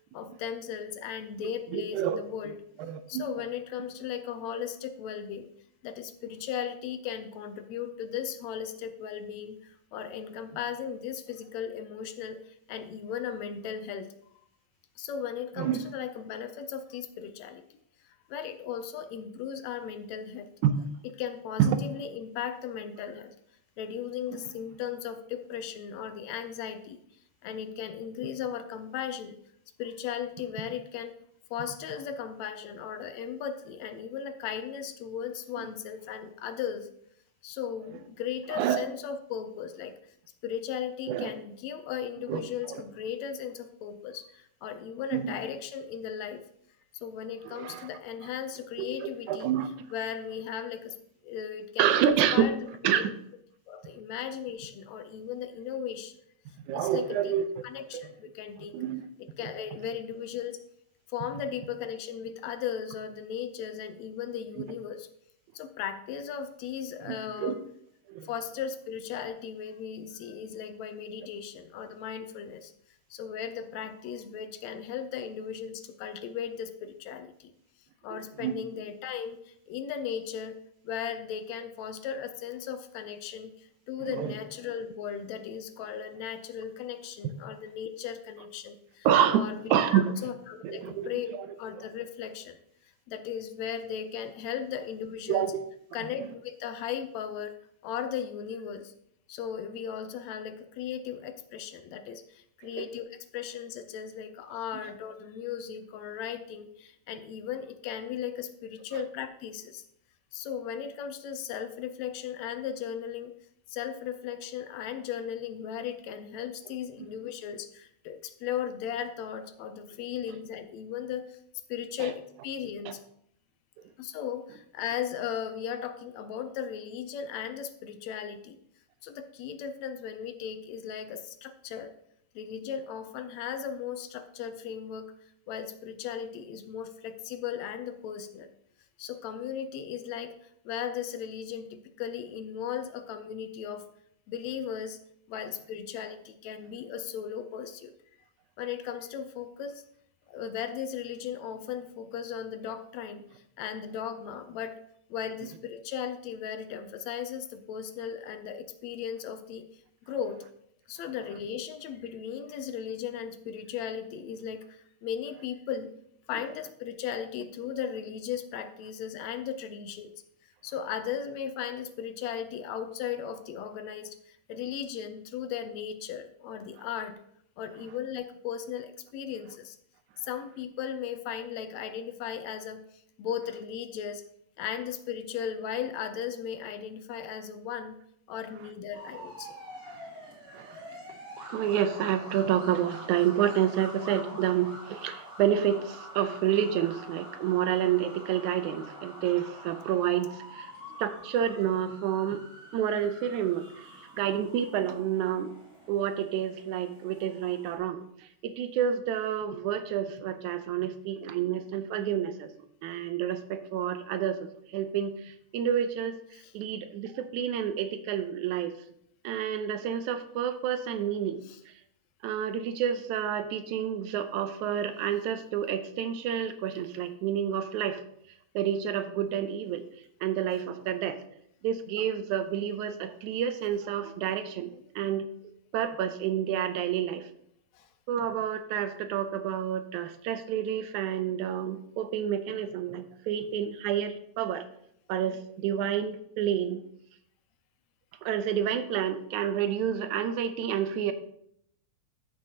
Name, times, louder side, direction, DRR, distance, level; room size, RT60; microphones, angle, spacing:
voice 1, 0.1-2.6 3.1-5.5 5.8-14.1 15.0-17.6 18.3-20.5 21.2-23.4 23.8-27.0 27.4-29.4 29.8-31.1 31.5-36.9 37.4-39.9 40.4-46.4 47.0-49.5 49.9-51.0 51.2-53.0 53.7-56.1 56.7-57.3 57.6-58.8 59.2-60.6 61.1-65.1 65.6-67.6 68.2-72.7 73.1-77.5 78.0-80.6 80.8-89.1 89.3-89.6 89.9-91.3 91.6-92.6 92.8-95.5 95.9-98.9 99.3-109.8 110.3-113.3 113.7-121.4 121.7-123.0 124.0-128.6 129.0-131.9 132.4-135.1 135.5-138.5 139.0-143.9 144.3-145.0 145.3-147.9 148.6-149.8 150.3-154.8 155.1-159.6 160.1-160.5 160.9-165.9 166.3-170.1 170.6-177.2 177.6-179.8 180.2-184.3 184.6-188.0 188.3-189.6 216.3-216.5 221.4-221.6 237.7-237.9, left 8 dB, 75° left, 9 dB, 1.8 m, -37 dB
voice 2, 1.7-2.2 2.8-3.3 15.6-15.8 20.6-20.7 21.6-21.8 38.5-38.8 41.1-41.3 42.3-42.4 42.7-42.8 45.1-45.3 47.5-47.9 48.8-49.0 49.3-49.7 51.8-52.5 52.8-53.1 56.7-57.4 57.9-58.1 58.7-59.1 67.0-67.5 68.1-68.3 78.4-78.5 84.0-84.3 89.1-90.1 90.6-91.1 91.8-91.9 95.3-95.5 102.8-102.9 108.9-109.0 122.0-122.1 190.5-190.8 191.4-200.7 201.0-202.4 202.7-203.6 204.2-205.5 205.9-208.1 208.4-212.5 212.8-216.2 216.5-218.7 219.2-221.4 222.2-228.0 228.6-229.8 230.2-231.2 231.6-235.3 235.7-237.2 238.1-244.6 245.1-246.8 248.2-251.1, right 9 dB, 85° right, 10 dB, 2.1 m, -29 dB
sound 1, 188.9-207.8, equal, 30° right, 2.9 m, -46 dB
13.5 x 6.4 x 2.8 m, 0.71 s
omnidirectional pair, 3.3 m